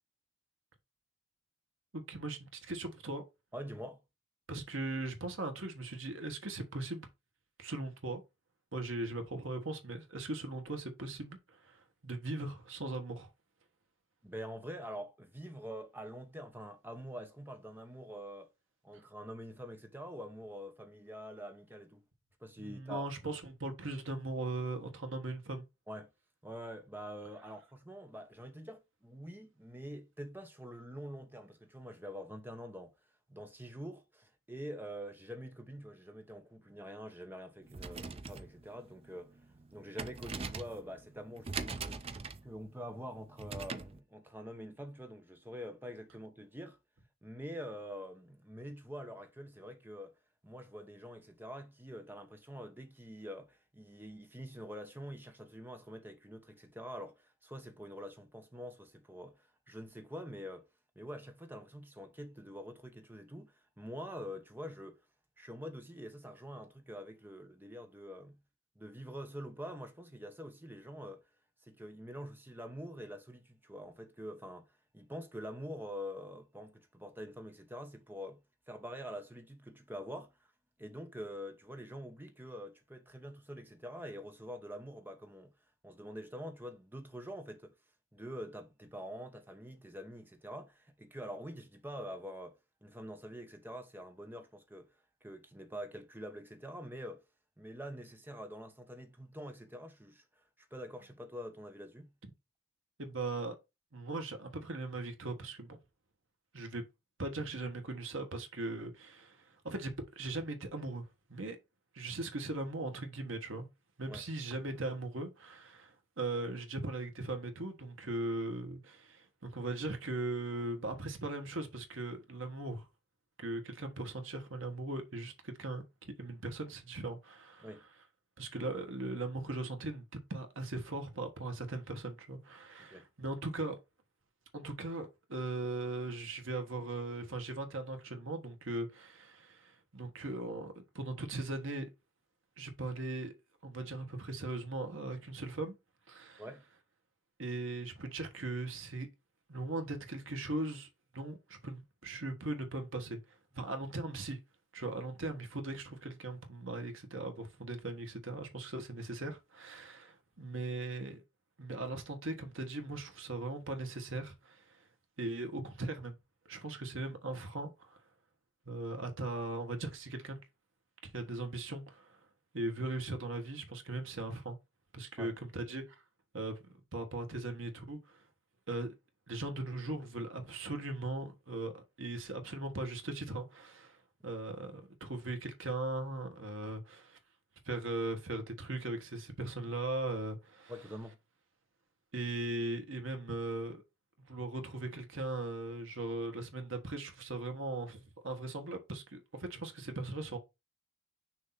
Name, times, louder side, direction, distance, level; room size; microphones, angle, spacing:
voice 1, 1.9-3.2 4.5-7.1 7.6-8.2 8.7-13.3 22.6-25.6 103.0-103.6 103.9-105.8 106.5-106.8 107.2-109.4 109.6-111.6 111.9-113.7 114.0-122.8 123.4-127.7 128.4-133.8 134.5-141.8 142.6-143.3 143.6-145.8 146.1-146.4 147.4-149.1 149.5-150.9 151.1-153.2 153.5-154.4 154.7-161.2 161.6-164.6 165.2-166.1 166.5-168.0 168.7-170.4 171.0-172.2 172.5-174.6 174.9-176.0 176.3-176.5 176.9-178.2 178.7-178.9 179.3-184.0 184.2-187.2 187.6-190.7 192.1-193.8 194.3-200.4, right 2 dB, 75° right, 1.4 m, -39 dB
voice 2, 3.5-4.0 14.2-18.5 18.8-22.0 22.4-23.3 25.9-26.1 26.4-32.9 33.3-39.4 39.7-42.0 42.4-46.8 47.2-50.1 50.4-60.7 61.0-65.0 65.4-68.4 68.8-71.2 71.6-74.7 74.9-78.4 78.7-80.5 80.8-85.5 85.8-87.7 88.1-94.9 95.2-97.2 97.6-100.2 100.6-102.1 114.1-114.2 127.6-127.8 132.8-133.0 146.4-146.6 175.2-175.3 190.7-191.2, equal, 10° right, 0.9 m, -46 dB
sound 1, 37.6-44.0, right 4 dB, 30° right, 0.4 m, -43 dB
6.3 x 2.8 x 5.7 m
head